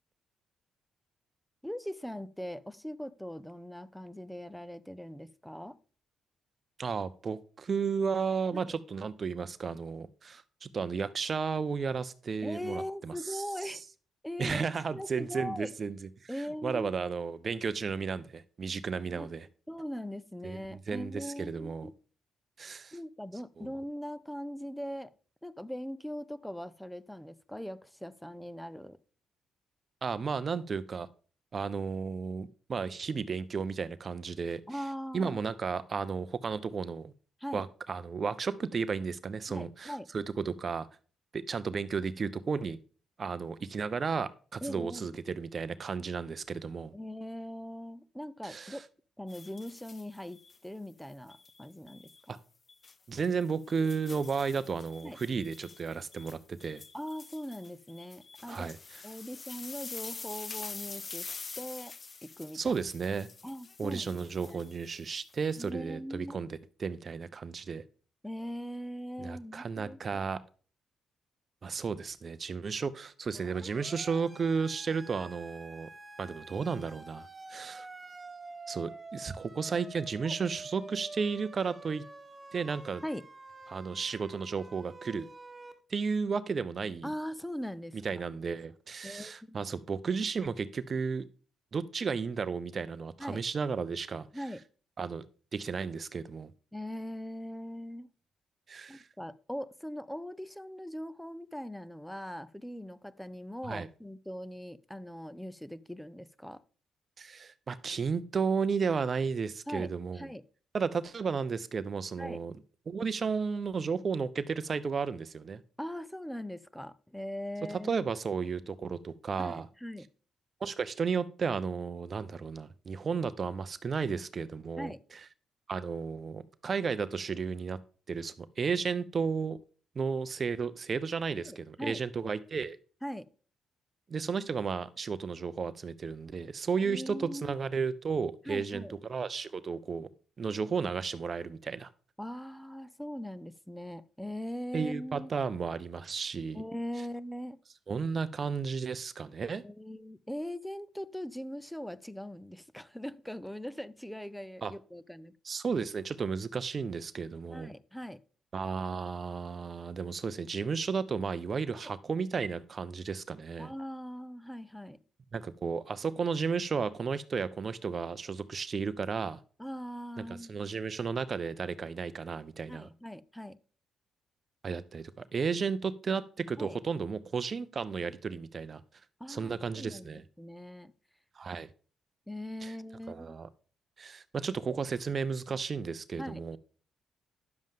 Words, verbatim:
ユージさんってお仕事をどんな感じでやられてるんですか？あ、僕は、まあちょっと何と言いますか、あの、ちょっとあの役者をやらせえてもらってまー、すごい。す。えー、い役や、者す全然です、ごい。全然。えまだまー、だあの、勉強中の身なんで、未熟な身なのあ、で、そうなんです全ね。え然ですけれどー、も、なんかど、どそんな感じで、なんか勉強とかはされたんですか？役者さんになる。あ、まあ、なんというか、あのーまあ、日々勉強みたいな感じで、あ今もなんあ、か、あの、他のところのはい、ワーク、あの、ワークショップって言えばいいんですかね、その、はい、はい。そういうところとか、べちゃんと勉強できるところに、あの、行きながらえ活動を続ー、けてるみたいな感じなんですけれどえも、ー、なんかどっかの事務所に入ってるみたいな感じなんですか？あ、全然僕の場合だと、あの、はい。フリーでちょっとやらせてもらってて、ああ、そうなんですね。あ、じゃあ、はい。オーディションの情報を入手していくみたそうでいな。すね。あ、オーディションそうなんでの情報をすね。入手して、それで飛び込んでってみたいな感じで、えー、えなかなー、か、まあそうですね。事務所、そうですね。でも事務所所属してると、あの、まあでもどうなんだろうな。そう、ここ最近は事務所所属しているからといって、なんか、はい。あの、仕事の情報が来るっていうわけでもないああ、そうなんですか。みたいなんで、えー、まあそう、僕自身も結局、どっちがいいんだろうみたいなのははい。試しながらでしか、はい。あの、できてないんですけれども。えー、なんか、お、そのオーディションの情報みたいなのは、フリーの方にもはい。均等にあの入手できるんですか？まあ、均等にではないですけはい。れども、はい。ただ、例えばなんですけれども、そはい。の、オーディションの情報を載っけてるサイトがあるんですよね。ああ、そうなんですか。えそう、例えー、ばそういうところとはい。か、はい。もしくは人によっては、あの、なんだろうな、日本だとあんま少ないですけれども、はい。あの、海外だと主流になってる、その、エージェントの制度、制度じゃないですけども、エージェンはい。トがいて、はい。で、その人がまあ仕事の情報を集めてるんで、そえういう人とつー、ながれると、はい。エージェントはい。から仕事をこう、の情報を流してもらえるみたいな、っああ、そうなんですね。えていうパー、ターンもありますえし、ー、そんな感じですかえね。ーエージェントと事務所は違うんですか？なんかごめんなさい。違いがよよあ、くわかんなくて。そうですね。ちょっと難しいんですけれども、はい。はい。まあ、でもそうですね。事務所だと、まあ、いわゆる箱みたいな感じですかあね。あ、はい。はい。なんかこう、あそこの事務所はこの人やこの人が所属しているから、なんかそあの事務所の中で誰かいないかな、みたいあ、はい。な、はい。はい。あれだったりとか、エージェントってなってくると、ほはい。とんどもう個人間のやり取りみたいな、ああ、そんな感じそうですね。なんですね。はい。えだから、ー、まあ、ちょっとここは説明難しいんですけれはい。ども、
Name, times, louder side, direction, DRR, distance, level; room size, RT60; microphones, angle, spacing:
voice 1, 1.6-5.8 8.6-8.7 12.4-13.8 14.2-15.7 16.3-16.9 19.1-19.3 19.7-21.9 22.9-25.1 25.4-29.0 34.7-35.4 37.4-37.7 39.5-40.1 44.6-45.1 46.9-48.8 49.2-52.1 55.0-55.2 56.9-58.7 59.0-61.9 62.2-62.7 63.4-64.6 65.6-66.4 68.2-70.3 80.2-80.4 83.0-83.2 87.0-88.2 89.0-89.6 93.2-93.4 94.3-94.6 96.7-98.1 98.9-106.6 109.7-110.4 112.2-112.4 115.8-118.0 119.4-120.1 124.8-125.0 131.5-132.0 133.0-133.3 136.8-137.6 138.5-138.9 142.2-145.3 146.5-147.6 149.6-155.3 157.5-158.2 163.6-165.0 169.6-170.6 172.7-173.6 176.6-176.8 179.2-180.9 182.3-183.4 186.2-186.6, equal, 5° left, 16 dB, 0.7 m, -41 dB
voice 2, 6.8-13.8 14.4-16.0 16.6-19.5 20.4-21.9 22.6-22.9 23.6-23.7 30.0-31.1 31.5-34.6 35.1-37.1 37.5-40.9 41.3-42.8 43.2-46.9 48.4-48.8 52.3-52.4 53.1-56.8 58.5-58.8 62.5-63.3 63.8-67.8 69.2-70.4 71.6-75.9 76.2-77.9 78.7-82.0 82.5-83.0 83.7-85.3 85.9-87.1 88.0-91.2 91.7-94.3 95.0-95.2 95.5-96.5 98.7-99.1 103.6-103.9 107.2-110.2 110.7-112.5 112.9-115.6 117.7-119.7 120.6-124.9 125.7-127.8 128.1-129.6 130.0-132.8 134.1-140.1 140.4-141.9 144.7-146.6 147.9-149.6 154.6-154.7 155.4-157.7 158.5-163.7 165.3-169.4 170.3-172.9 174.6-178.8 179.3-180.2 181.4-181.7 182.6-182.7 183.1-183.5 184.0-186.6, right 5 dB, 50° right, 16 dB, 0.6 m, -33 dB
sound 1, 49.3-50.6 51.3-52.2 52.7-52.9 53.4-65.6, left 5 dB, 45° left, 0.9 m, -46 dB
Siren, 73.3-85.7, right 3 dB, 25° right, 1.7 m, -48 dB
10.5 x 7.3 x 3.7 m, 0.40 s
supercardioid pair, 55°, 0 cm